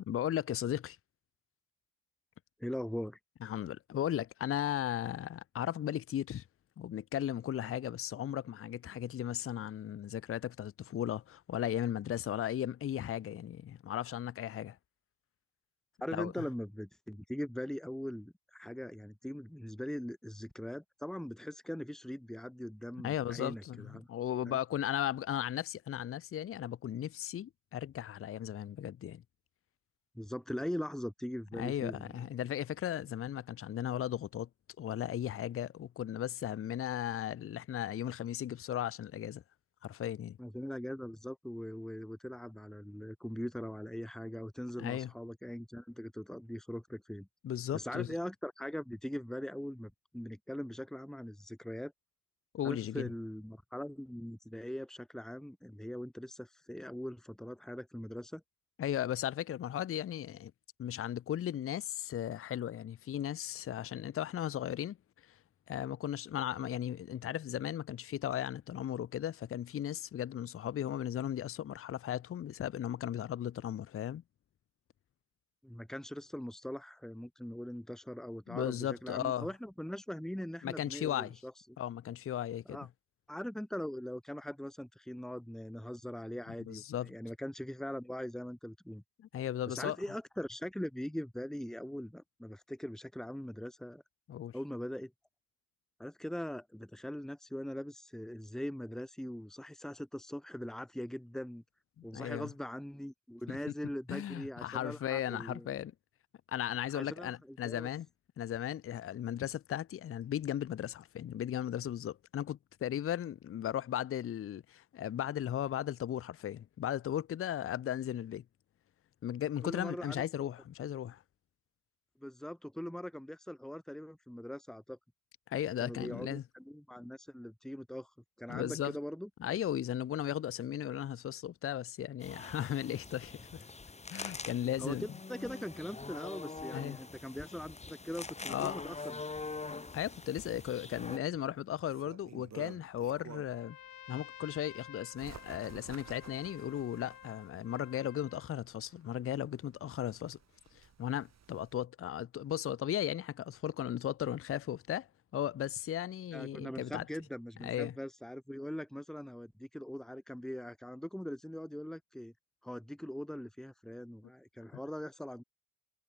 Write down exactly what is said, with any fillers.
بقول لك يا صديقي. ايه الاخبار؟ الحمد لله. بقول لك انا اعرفك بقالي كتير وبنتكلم وكل حاجه، بس عمرك ما حكيت حكيت لي مثلا عن ذكرياتك بتاعت الطفوله ولا ايام المدرسه ولا ايام اي حاجه، يعني ما اعرفش عنك اي حاجه. عارف لو انت لما بت- بتيجي في بالي اول حاجه، يعني بتيجي بالنسبه لي ال- الذكريات، طبعا بتحس كده ان في شريط بيعدي قدام ايوه بالظبط. عينك كده، عارف؟ فاهم؟ وبكون انا انا عن نفسي انا عن نفسي يعني انا بكون نفسي ارجع على ايام زمان بجد يعني. بالظبط، لاي لحظه بتيجي في بالي ايوه، فيها. ده الفكره الفكرة زمان ما كانش عندنا ولا ضغوطات ولا اي حاجه، وكنا بس همنا اللي احنا يوم الخميس يجي بسرعه عشان الاجازه، حرفيا يعني. عشان الاجازه بالظبط، و... و... وتلعب على الكمبيوتر او على اي حاجه، او تنزل مع ايوه اصحابك ايا كان انت كنت بتقضي خروجتك فين. بس بالظبط. عارف ايه اكتر حاجه بتيجي في بالي اول ما بنتكلم بشكل عام عن الذكريات؟ قول يا عارف جيجين. المرحله الابتدائيه بشكل عام، اللي هي وانت لسه في اول فترات حياتك في المدرسه. ايوه بس على فكره المرحله دي يعني مش عند كل الناس آه، حلوه، يعني في ناس عشان انت واحنا صغيرين آه، ما كناش ما ما- يعني انت عارف زمان ما كانش فيه توعيه عن التنمر وكده، فكان في ناس بجد من صحابي هم بالنسبه لهم دي اسوأ مرحله في حياتهم بسبب ان هم كانوا بيتعرضوا للتنمر، فاهم؟ ما كانش لسه المصطلح ممكن نقول انتشر او اتعرف بشكل بالظبط عام، او اه. احنا ما كناش فاهمين ان ما احنا كانش فيه بنأذي وعي. شخص. اه ما كانش فيه وعي اه، كده. عارف انت لو لو كان حد مثلا تخين نقعد ن- نهزر عليه عادي، وما- يعني بالظبط. ما كانش فيه فعلا وعي زي ما انت بتقول. ايوه بالظبط بس بس عارف ايه هو. اكتر شكل بيجي في بالي اول ما ما بفتكر بشكل عام المدرسة؟ قول. اول ما بدأت، عارف كده، بتخيل نفسي وانا لابس الزي المدرسي وصاحي الساعة ستة الصبح بالعافية جدا، وصاحي ايوه. غصب عني ونازل بجري عشان الحق حرفيا ال... حرفيا. انا انا عايز اقول عشان لك انا الحق انا زمان الباص. انا زمان المدرسه بتاعتي، انا البيت جنب المدرسه، حرفيا البيت جنب المدرسه بالظبط. انا كنت تقريبا بروح بعد ال... بعد اللي هو بعد الطابور، حرفيا بعد الطابور كده ابدا انزل من البيت من, الج... من كل كتر انا مرة، مش عارف، عايز اروح مش عايز اروح. بالظبط، وكل مرة كان بيحصل حوار تقريبا في المدرسة أعتقد. ايوه ده كانوا كان بيقعدوا لازم. يتكلموا مع الناس اللي بتيجي متأخر، كان عندك كده بالظبط. برضو؟ ايوه ويذنبونا وياخدوا اسامينا ويقولوا لنا هتفصل وبتاع، بس يعني هعمل ايه طيب. كان هو لازم. كده كده كان كلام في الهوا، بس ايوه يعني انت كان بيحصل عندك كده وكنت بتروح اه. متأخر؟ ايوه كنت لسه ك- كان لازم اروح متاخر برضو، وكان حوار آه، ان هم كل شويه ياخدوا اسماء آه، الاسامي بتاعتنا يعني، ويقولوا لا آه، المره الجايه لو جيت متاخر هتفصل، المره الجايه لو جيت متاخر هتفصل. وانا طب أتوت... أت- بص هو طبيعي يعني احنا كاطفال كنا بنتوتر ونخاف وبتاع، هو بس آه يعني كنا كانت بنخاف بتعدي. جدا، مش بنخاف ايوه بس، عارف، ويقول لك مثلا هوديك الأوضة، عارف كان بي... كان عندكم مدرسين يقعد يقول لك إيه، هوديك الأوضة اللي فيها فران، وكان الحوار ده بيحصل عندكم؟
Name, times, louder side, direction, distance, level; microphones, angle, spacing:
voice 1, 0.1-1.0 3.4-6.4 6.8-14.8 16.1-16.4 23.0-29.2 31.6-34.5 34.8-39.4 39.8-40.4 44.8-45.1 47.4-48.1 52.5-53.1 58.8-60.5 60.8-65.0 65.7-74.2 78.5-79.5 80.6-81.4 81.8-82.8 86.7-87.1 89.3-90.0 94.3-94.5 102.0-102.5 103.5-103.6 104.1-105.9 106.5-108.1 108.4-118.4 119.2-121.2 125.5-126.4 128.5-129.0 129.4-133.6 134.1-135.1 136.7-137.0 138.5-138.8 139.9-143.8 144.1-150.4 150.7-155.1 155.3-157.1 157.6-157.9, left 11 dB, 40° left, 0.6 m, -36 dB
voice 2, 2.6-3.2 16.0-24.1 24.4-24.6 30.1-32.3 40.4-47.3 47.7-51.9 52.6-58.4 75.6-81.5 82.7-82.9 83.3-89.0 89.7-94.0 94.5-95.1 96.0-101.6 102.0-105.7 106.9-107.9 119.6-120.2 122.2-125.0 125.8-128.1 128.4-129.3 134.8-139.2 156.3-162.3 162.6-165.4, equal, ahead, 2.1 m, -41 dB
sound 1, 132.2-141.2, left 3 dB, 20° left, 1.8 m, -44 dB
Bird, 138.3-143.7 144.2-151.8, right 8 dB, 50° right, 6.0 m, -55 dB
Trumpet, 143.5-148.5, left 12 dB, 80° left, 5.2 m, -52 dB
cardioid pair, 120°, 35 cm